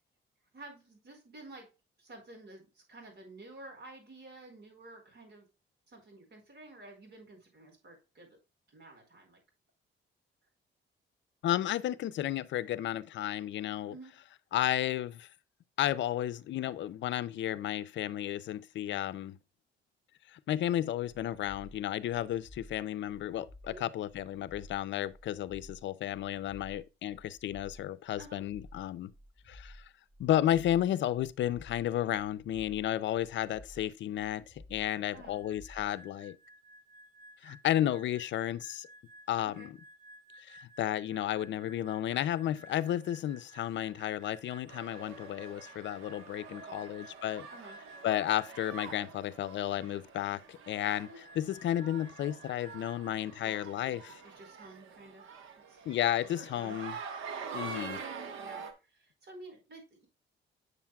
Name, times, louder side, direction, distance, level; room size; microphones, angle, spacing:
voice 1, 0.5-1.7 2.0-5.5 5.9-8.4 8.7-9.4 13.9-14.2 23.7-23.9 28.2-28.4 35.1-35.4 39.4-39.7 46.5-47.0 47.5-47.8 51.0-51.2 53.4-54.0 54.2-55.3 55.7-56.8 58.3-60.1, right 2 dB, 60° right, 4.4 m, -51 dB
voice 2, 11.4-13.9 14.5-15.3 15.8-19.4 20.3-29.1 29.5-29.9 30.2-36.4 37.4-38.9 39.3-39.8 40.4-47.5 48.0-54.2 55.9-57.0 57.5-58.0, left 12 dB, 70° left, 0.5 m, -33 dB
sound 1, 22.3-36.0, left 1 dB, 25° right, 2.4 m, -54 dB
sound 2, 35.3-49.0 50.9-53.1, right 1 dB, 25° left, 1.0 m, -55 dB
sound 3, 44.7-58.7, right 5 dB, 85° right, 1.3 m, -46 dB
8.2 x 7.1 x 2.3 m
cardioid pair, 90°, 20 cm